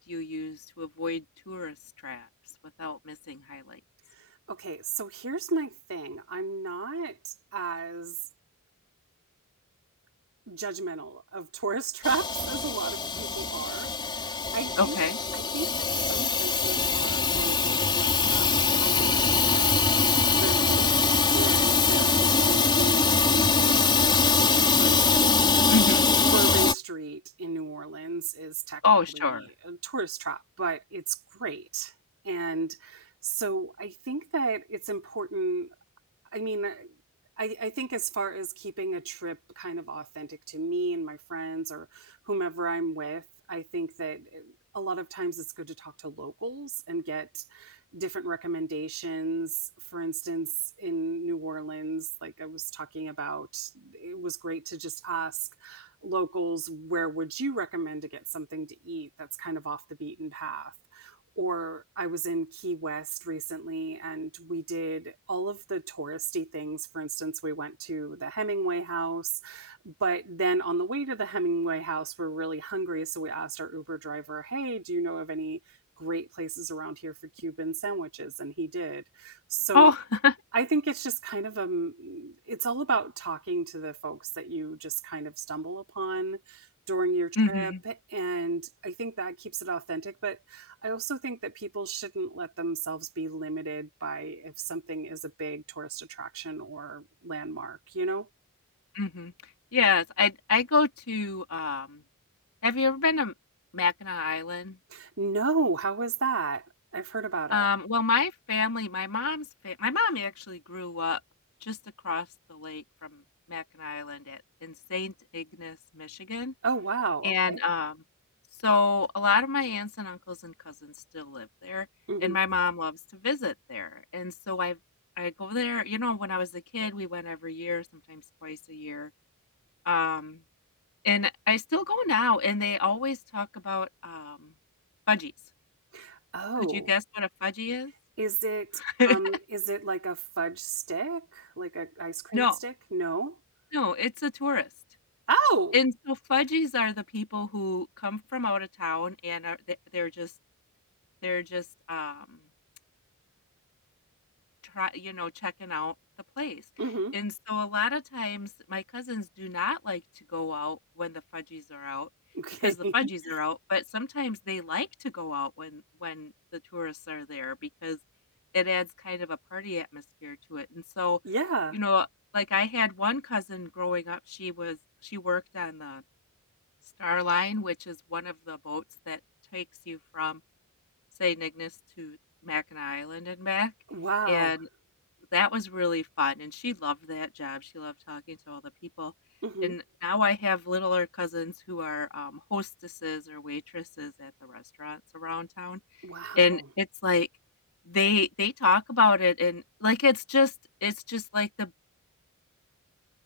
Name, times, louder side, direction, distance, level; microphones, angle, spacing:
voice 1, 0.1-1.8 2.0-2.3 2.8-3.8 14.8-15.2 25.7-26.2 28.8-29.5 79.7-80.3 87.4-87.8 98.9-99.3 99.7-102.0 102.6-103.3 103.7-104.8 107.5-111.2 111.6-111.8 112.0-113.2 113.5-116.5 117.2-118.0 118.6-121.9 122.2-124.8 125.2-129.1 129.9-130.4 131.0-134.5 135.1-135.3 136.6-137.9 138.8-139.2 142.3-142.6 143.7-144.7 145.7-150.3 151.2-152.3 154.7-155.9 156.4-156.6 157.1-160.0 160.3-162.1 162.6-166.3 166.7-167.6 167.8-168.0 168.5-171.2 171.7-172.1 172.3-174.8 175.0-176.0 177.0-179.2 179.5-180.4 181.2-181.7 182.0-182.2 182.4-183.7 184.3-184.7 185.3-188.6 189.0-189.1 189.6-195.8 196.4-197.3 197.9-200.5 200.8-201.9, left 4 dB, 75° left, 3.7 m, -28 dB
voice 2, 4.5-8.2 10.5-15.0 15.3-19.8 20.3-21.1 21.3-25.7 26.3-28.8 29.1-29.3 29.6-31.9 32.2-35.7 36.3-36.9 37.4-49.6 49.9-50.5 50.8-75.6 76.0-79.9 80.5-98.3 104.9-106.7 106.9-107.7 116.6-117.6 122.1-122.4 135.9-136.9 138.2-138.7 139.1-143.3 145.3-145.8 156.8-157.2 162.3-163.1 171.2-171.8 183.9-184.5 189.4-189.8 196.0-196.4, right 3 dB, 65° right, 3.8 m, -32 dB
Hiss / Toilet flush / Trickle dribble, 12.0-26.7, left 4 dB, 20° left, 4.1 m, -23 dB
head